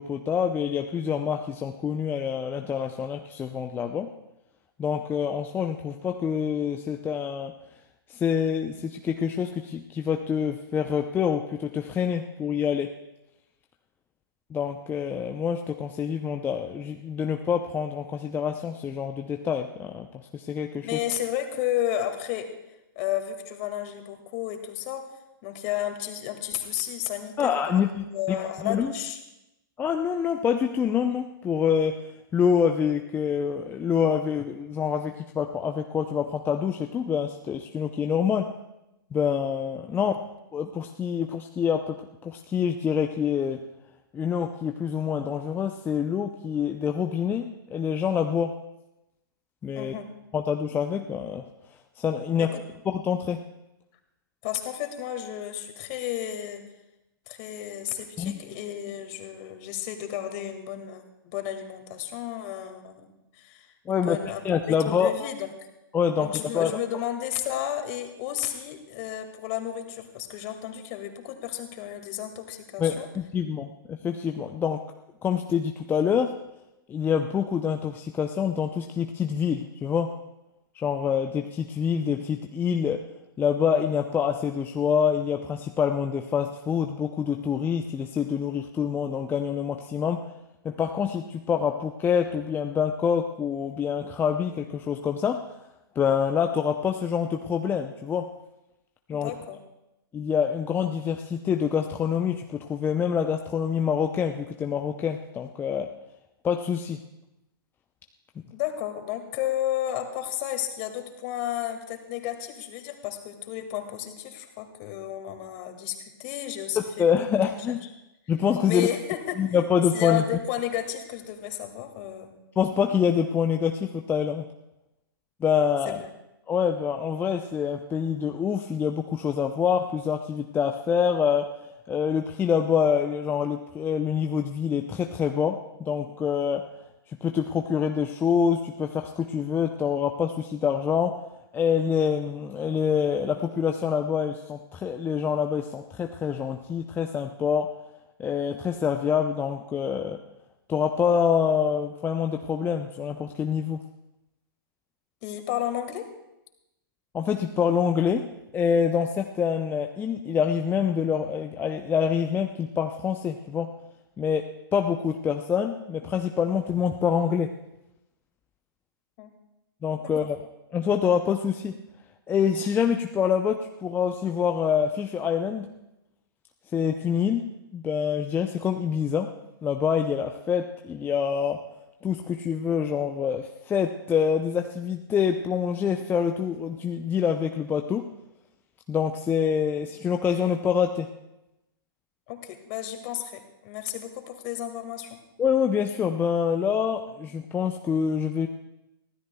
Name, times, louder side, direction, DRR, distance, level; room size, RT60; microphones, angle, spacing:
voice 1, 0.0-4.1 4.8-7.5 8.1-12.9 14.5-21.0 27.4-28.0 28.4-28.9 29.8-32.0 32.3-38.5 39.1-40.1 40.5-43.6 44.1-48.5 49.6-49.9 50.3-51.4 52.0-52.5 52.9-53.4 58.2-58.4 63.9-65.3 65.9-66.8 72.8-74.8 75.2-76.4 76.9-80.1 80.7-83.0 83.4-90.2 90.6-95.4 96.0-98.3 99.1-99.3 100.1-105.9 106.4-107.0 116.8-117.8 118.3-118.9 119.4-120.2 122.6-124.5 125.4-126.0 126.5-131.6 131.9-136.7 137.2-141.2 141.5-147.7 148.2-150.2 150.7-153.8 157.1-158.3 158.5-163.7 164.2-167.5 169.8-170.4 170.7-171.7 172.3-175.7 176.7-177.5 177.7-179.3 179.6-181.6 182.0-188.1 188.9-191.1 195.4-198.5, left 7 dB, 15° left, 4 dB, 0.6 m, -26 dB
voice 2, 20.8-22.5 23.0-25.1 25.4-29.2 39.9-40.1 49.8-50.1 52.4-52.6 54.4-56.6 57.3-63.1 63.4-64.4 64.7-65.5 66.2-73.1 99.1-99.6 108.5-117.0 117.6-117.9 118.6-119.4 119.9-122.3 125.9-126.1 155.2-156.1 169.2-169.3 170.0-170.1 192.3-195.2, left 12 dB, 40° left, 6 dB, 2.1 m, -32 dB
24.0 x 16.0 x 2.3 m, 0.92 s
hypercardioid pair, 120°, 12 cm